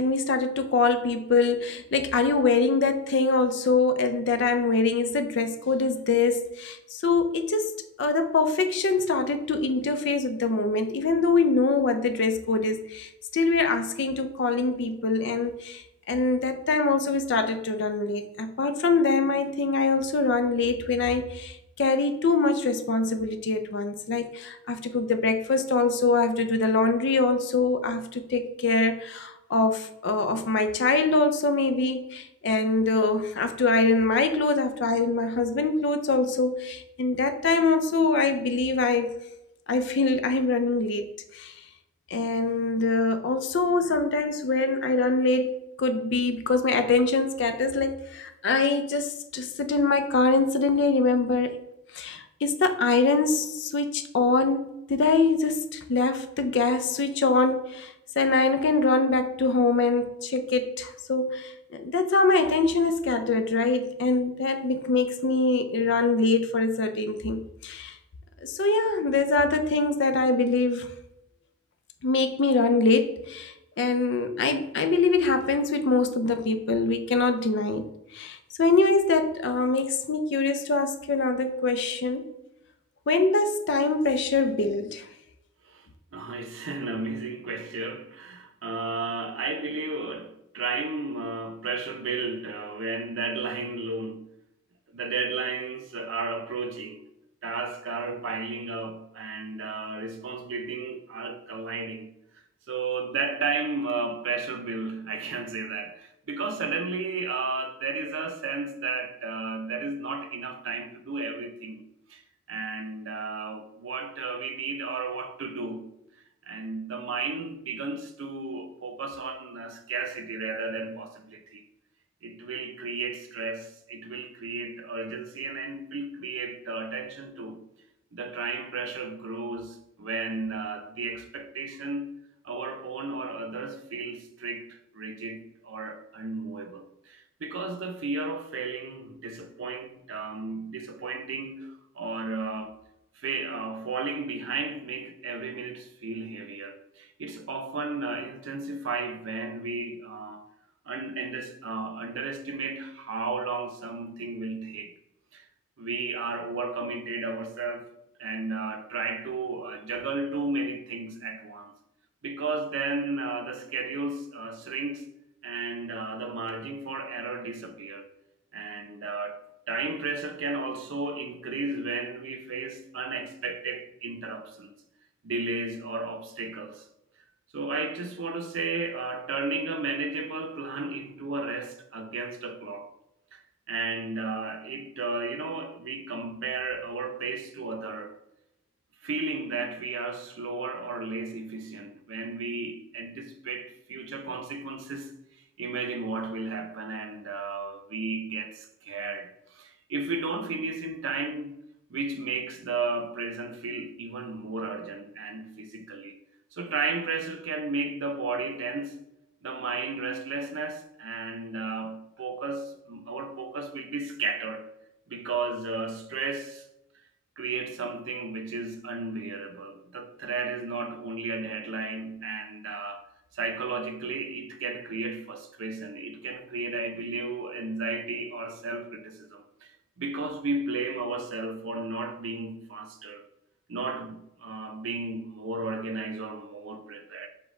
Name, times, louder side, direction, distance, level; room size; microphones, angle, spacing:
voice 1, 0.0-7.7 8.0-39.2 39.7-41.1 41.3-41.5 42.1-51.6 51.9-67.9 68.4-70.9 72.0-77.9 78.1-82.3 83.1-85.1, left 3 dB, 65° left, 0.5 m, -24 dB
voice 2, 85.6-94.3 94.9-97.0 97.4-102.1 102.7-112.2 112.5-115.9 116.5-121.6 122.2-127.6 128.1-132.1 132.4-142.8 143.2-150.5 150.9-154.9 155.3-155.5 155.8-157.9 158.2-161.7 162.2-165.1 165.4-168.1 168.5-169.4 169.7-174.7 175.2-176.8 177.5-182.9 183.3-183.4 183.7-188.2 189.0-195.1 195.6-201.6 201.9-206.2 206.5-209.0 209.4-214.7 215.1-216.7 217.4-223.0 223.3-229.4 230.0-233.2 233.7-237.3, right 3 dB, 80° right, 0.5 m, -33 dB
5.0 x 2.2 x 3.7 m
head